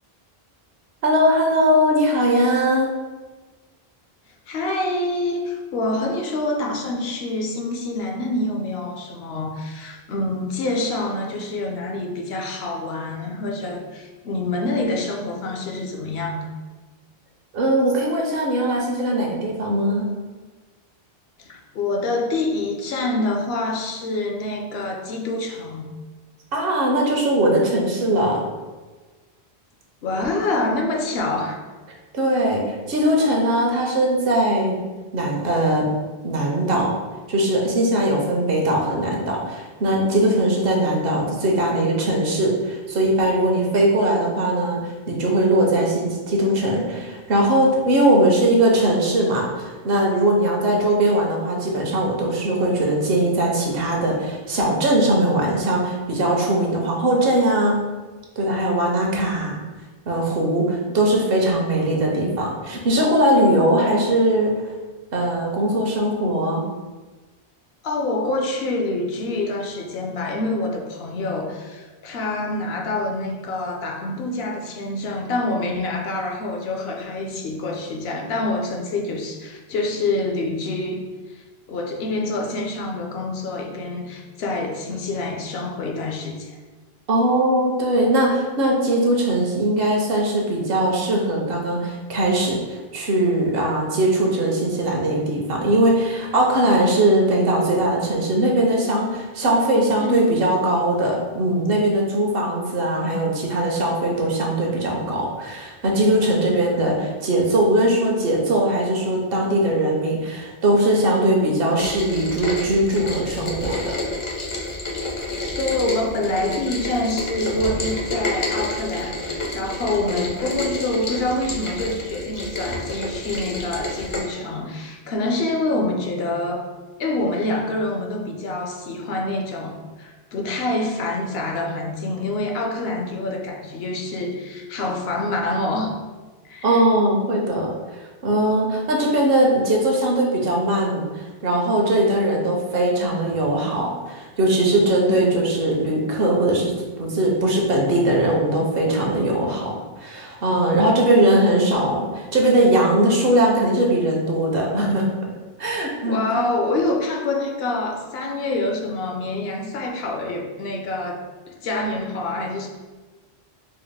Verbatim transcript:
h e l l o h e l l o 你好呀。嗨，我和你说，我打算去新西兰，那你有没有什么嗯介绍呢？就是有哪里比较好玩，或者你们那里的生活方式是怎么样的？嗯，我可以问一下你要来新西兰哪个地方吗？我的第一站的话是那个基督城。啊，那就是我的城市了。哇，那么巧。对，基督城呢，它是在南呃南岛，就是新西兰有分北岛和南岛。那基督城是在南岛最大的一个城市，所以一般如果你飞过来的话呢，你就会落在新基督城。然后，因为我们是一个城市嘛，那如果你要在周边玩的话，基本上我都是会觉得建议在其他的小镇上面玩，像比较出名的皇后镇呀，对的，还有瓦纳卡。呃，湖都是非常美丽的地方。你是过来旅游还是呃工作生活？哦，我过去旅居一段时间吧，因为我的朋友他拿到了那个打工度假的签证，但我没拿到，然后我就和他一起过去这样。但我纯粹就是就是旅居，我就一边做线上的工作，一边在新西兰生活一段时间。哦，对，那那基督城应该算是比较适合刚刚开始去啊接触这个新西兰的一个地方，因为奥克兰是北岛最大的城市，那边的消消费相对比较高的，嗯，那边的租房子啊，还有其他的消费都相对比较高。那基督城这边的节奏，无论说节奏还是说当地的人民，都是相对比较适宜这个居住和生活的。对，我们本来第一站是落地在奥克兰，然后我们过过去，我不知道为什么就决定转机去那个基督城，可能是因为我们觉得，因为我们两个人我们都比较喜欢那种不太繁杂的环境，因为奥克兰给我的感觉就是好繁忙哦。哦，会的，嗯，那这边的节奏相对比较慢，然后这里的人都非常的友好，尤其是针对就是旅客或者是不是不是本地的人，我们都非常的友好，嗯，然后这边人很少，这边的羊的数量肯定是比人多的。哇哦，我有看过那个三月有什么绵羊赛跑的，有那个嘉年华还是什么。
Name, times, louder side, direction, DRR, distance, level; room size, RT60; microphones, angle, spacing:
voice 1, 1.0-2.9 17.5-20.1 26.5-28.4 32.1-34.8 35.1-35.9 36.2-37.0 37.3-57.8 58.4-59.6 60.1-64.7 65.1-66.7 87.1-114.0 136.6-137.7 138.0-146.7 147.0-155.1 155.6-156.5, right 1 dB, 65° right, 0 dB, 0.9 m, -20 dB
voice 2, 4.5-16.5 21.4-25.9 30.0-31.6 67.8-81.0 81.3-81.4 81.7-86.5 100.0-100.4 115.6-126.7 127.0-135.9 136.4-136.8 156.1-162.7, left 2 dB, 75° left, 2 dB, 0.8 m, -26 dB
Rain, 111.8-124.2, left 2 dB, 40° left, 0.5 m, -29 dB
4.1 x 3.3 x 2.2 m, 1.3 s
omnidirectional pair, 1.1 m